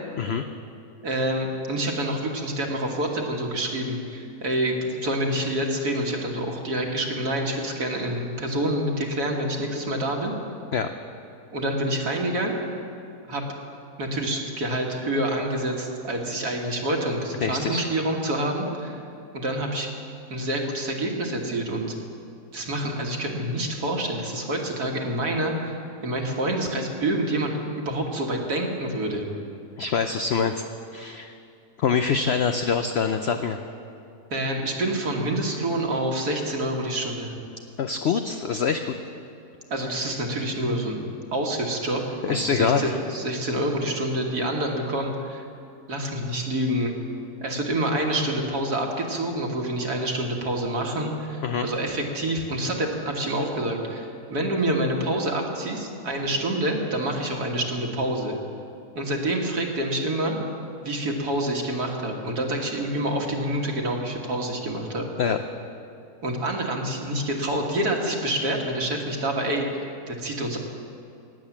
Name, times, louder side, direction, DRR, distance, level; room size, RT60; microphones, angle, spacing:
voice 1, 1.0-10.3 11.5-12.6 13.3-13.4 14.0-19.0 19.3-19.9 20.3-21.8 22.5-25.8 26.0-29.3 34.3-37.4 39.7-42.0 42.3-45.4 45.9-46.9 47.4-58.4 58.9-60.4 60.8-65.1 66.2-69.7 70.1-70.6, right 1 dB, 75° right, 0 dB, 2.2 m, -27 dB
voice 2, 17.4-17.9 29.8-30.6 30.9-31.3 31.8-33.6 37.8-39.0 39.9-40.1 42.2-43.0 51.4-51.7 65.2-65.4, left 6 dB, 65° left, 7 dB, 0.7 m, -25 dB
18.0 x 8.6 x 7.2 m, 2.7 s
omnidirectional pair, 1.7 m